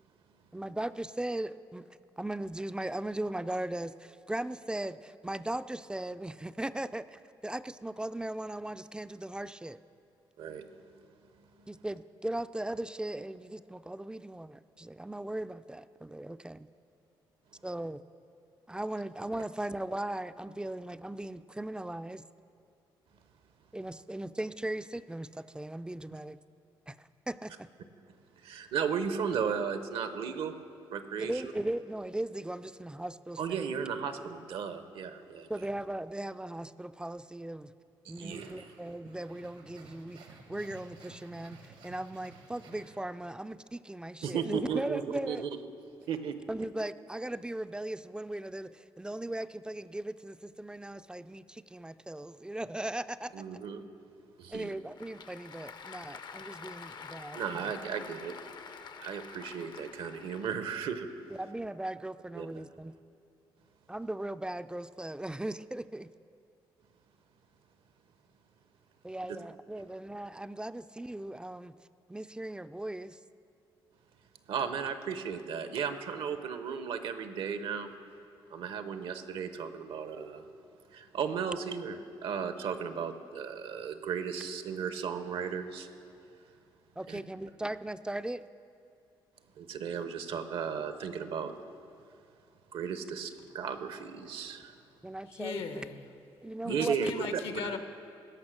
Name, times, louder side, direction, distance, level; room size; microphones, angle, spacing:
voice 1, 0.5-1.8 2.2-9.8 11.7-16.7 17.6-18.0 18.7-22.2 23.7-26.4 26.9-27.0 27.3-27.7 31.2-33.7 35.5-37.7 38.1-40.2 40.5-41.6 41.8-45.4 46.5-53.3 54.5-57.7 61.4-62.9 63.9-66.1 69.0-71.7 72.1-73.2 87.0-88.4 95.0-95.6 96.4-97.0, right 1 dB, 10° right, 0.3 m, -38 dB
voice 2, 28.4-30.5 30.9-31.5 33.4-35.5 38.0-38.7 44.2-45.5 46.1-46.4 53.3-53.8 54.4-54.7 57.3-58.3 59.0-61.1 62.3-62.6 74.5-77.9 78.5-80.4 80.9-85.9 87.1-87.2 89.6-91.5 92.7-94.7 96.6-97.6, right 7 dB, 75° right, 0.8 m, -35 dB
sound 1, 38.1-43.4, right 4 dB, 90° right, 1.6 m, -54 dB
Applause / Crowd, 54.5-60.7, left 6 dB, 50° left, 0.6 m, -47 dB
voice 3, 95.3-96.0 96.7-97.8, left 6 dB, 75° left, 0.9 m, -38 dB
17.0 x 5.7 x 6.3 m
cardioid pair, 70°, 9 cm